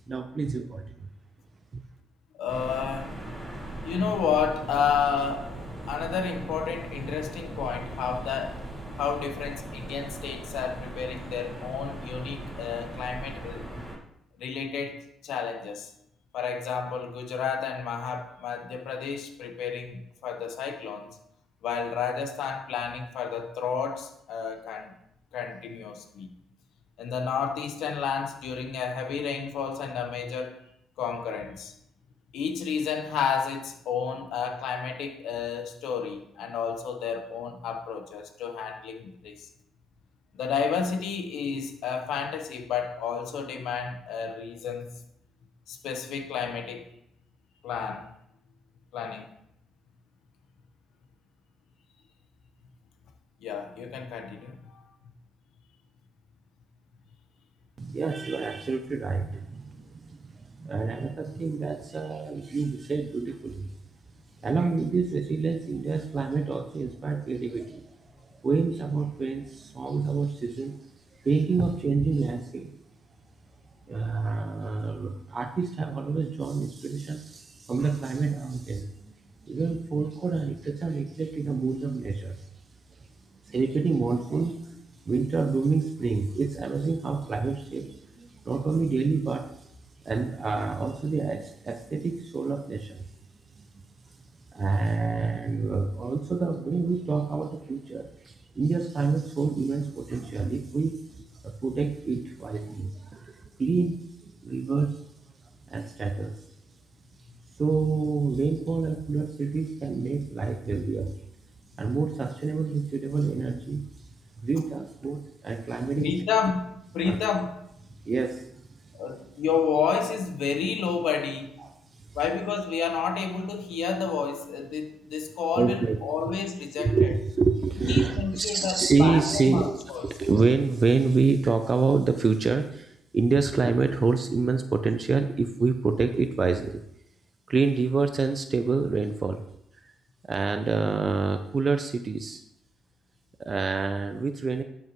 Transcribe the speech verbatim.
Now, please you continue. Uh, you know what? Uh, another important, interesting point how that how different Indian states are preparing their own unique uh, climate related challenges. For example, Gujarat and Maha- Madhya Pradesh preparing for the cyclones, while Rajasthan planning for the droughts uh, con- continuously. In the northeastern lands during a heavy rainfalls and a major concurrence. Each region has its own uh, climatic uh, story and also their own approaches to handling risk. The diversity is a fantasy but also demand a reasons specific climatic plan planning. Yeah, you can continue. Yes, you are absolutely right. And another thing that's uh, you said beautifully. Along with this resilience, India's climate also inspired creativity. Poems about winds, songs about seasons, painting of changing landscape. Uh, artists have always drawn inspiration from the climate around them. Even folklore and literature reflect in the moods of nature. Celebrating monsoon, winter, blooming spring. It's amazing how climate shapes not only daily but and uh, also the aes- aesthetic soul of nation. And uh, also the way we talk about the future, India's climate shows immense potential if we uh, protect it wisely. Clean rivers and status. So rainfall and cooler cities can make life healthier and more sustainable with suitable energy, green transport and climatic. Preetham, Uh, Preetham, yes, uh, your voice is very low, buddy. Why? Because we are not able to hear the voice. Uh, thi- This call will okay. always rejected. Please ensure the See, background see, noise first. when when we talk about the future, India's climate holds immense potential if we protect it wisely. Clean rivers and stable rainfall, and uh, cooler cities, and with rain.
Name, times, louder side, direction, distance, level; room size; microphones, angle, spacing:
voice 1, 0.1-1.1 1.7-1.8 57.8-63.8 64.4-67.9 68.4-70.9 71.2-72.8 73.9-79.1 79.4-82.5 83.5-89.7 90.0-93.1 93.6-93.7 94.5-105.0 105.7-106.4 107.6-111.2 111.8-113.9 114.4-116.1 117.0-117.2 118.0-118.5 121.6-121.7 125.5-126.0 126.8-136.8 137.5-139.4 140.3-142.4 143.5-144.6, right 4 dB, 35° right, 0.6 m, -27 dB
voice 2, 2.4-3.2 3.8-5.6 5.9-13.6 14.4-15.9 16.3-21.2 21.6-24.9 25.3-26.3 27.0-30.6 31.0-31.7 32.3-39.5 40.3-45.0 45.7-46.8 47.6-48.1 48.9-49.3 53.4-54.8 116.0-117.6 118.9-121.5 122.1-127.1 127.8-130.1, left 6 dB, 80° left, 1.0 m, -31 dB
sound 1, 2.5-14.0, right 1 dB, 5° right, 3.3 m, -39 dB
12.5 x 5.5 x 3.1 m
cardioid pair, 90°, 0 cm